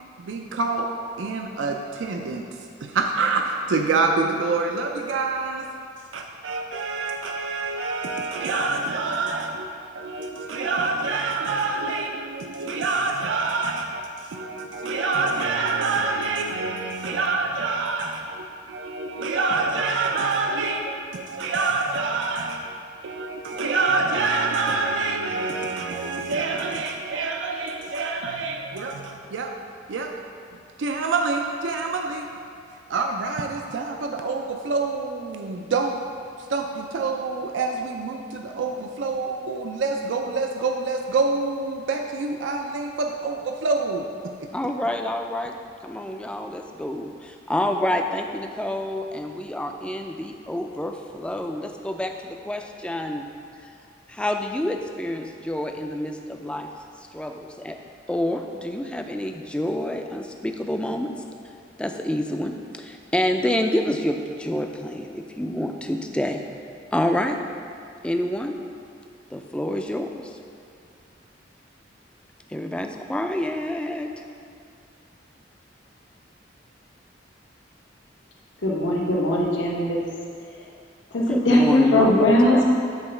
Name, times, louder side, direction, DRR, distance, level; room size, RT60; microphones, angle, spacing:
voice 1, 0.2-0.9 1.2-2.4 2.8-5.7 6.1-14.0 14.3-22.8 23.0-29.5 29.9-30.1 30.8-32.3 32.9-36.0 36.5-44.3, right 3 dB, 80° right, 3 dB, 0.4 m, -26 dB
voice 2, 44.5-45.6 45.8-53.3 53.6-53.7 54.1-56.7 57.0-57.8 58.1-61.1 61.8-66.4 66.9-67.4 68.0-68.6 69.3-70.4 72.5-74.1 81.3-82.6, left 1 dB, 5° left, 4 dB, 0.3 m, -28 dB
voice 3, 78.6-80.0 81.1-82.6, left 1 dB, 85° left, -4 dB, 1.1 m, -19 dB
8.2 x 3.9 x 4.3 m, 2.4 s
head